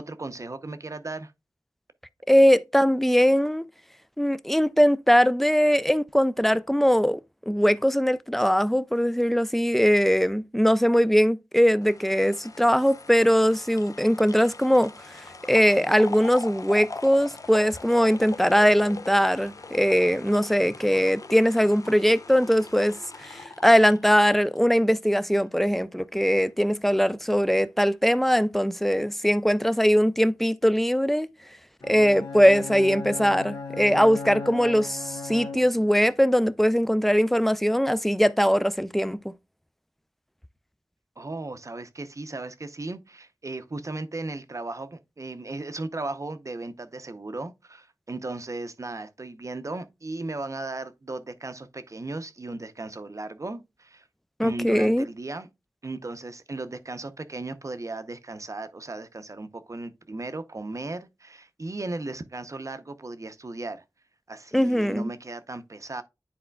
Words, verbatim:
¿Otro consejo que me quieras dar? Eh, también, mm, intentar de encontrar como huecos en el trabajo, por decirlo así. Eh, no sé muy bien eh, de qué es su trabajo, pero si u- encuentras como eh, algunos huecos, puedes como intentar adelantar, eh, no sé, que tienes algún proyecto, entonces puedes adelantar una investigación, por ejemplo, que tienes que hablar sobre tal tema, entonces si encuentras ahí un tiempito libre, eh, puedes ahí empezar eh, a buscar como los sitios web en donde puedes encontrar información, así ya te ahorras el tiempo. Oh, sabes que sí, sabes que sí. Eh, justamente en el trabajo, eh, es, es un trabajo de ventas de seguro. Entonces, nada, estoy viendo y me van a dar dos descansos pequeños y un descanso largo Ok, mm, durante el día. Entonces, en los descansos pequeños podría descansar, o sea, descansar un poco en el primero, comer, y en el descanso largo podría estudiar. Así no ujú, me queda tan pesado.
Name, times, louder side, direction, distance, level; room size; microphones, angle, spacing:
voice 1, 0.0-1.3 41.2-54.1 54.4-55.5 55.8-63.8 64.3-66.0, right 2 dB, 45° right, 0.7 m, -36 dB
voice 2, 2.3-3.7 4.2-7.2 7.5-31.3 31.8-39.2 54.4-55.1 64.5-65.1, equal, 5° left, 0.4 m, -21 dB
sound 1, 11.8-25.1 25.4-25.5, left 3 dB, 50° left, 0.6 m, -41 dB
Bowed string instrument, 31.8-36.0, left 4 dB, 80° left, 1.0 m, -36 dB
9.9 x 4.2 x 2.2 m
wide cardioid pair, 55°, 7 cm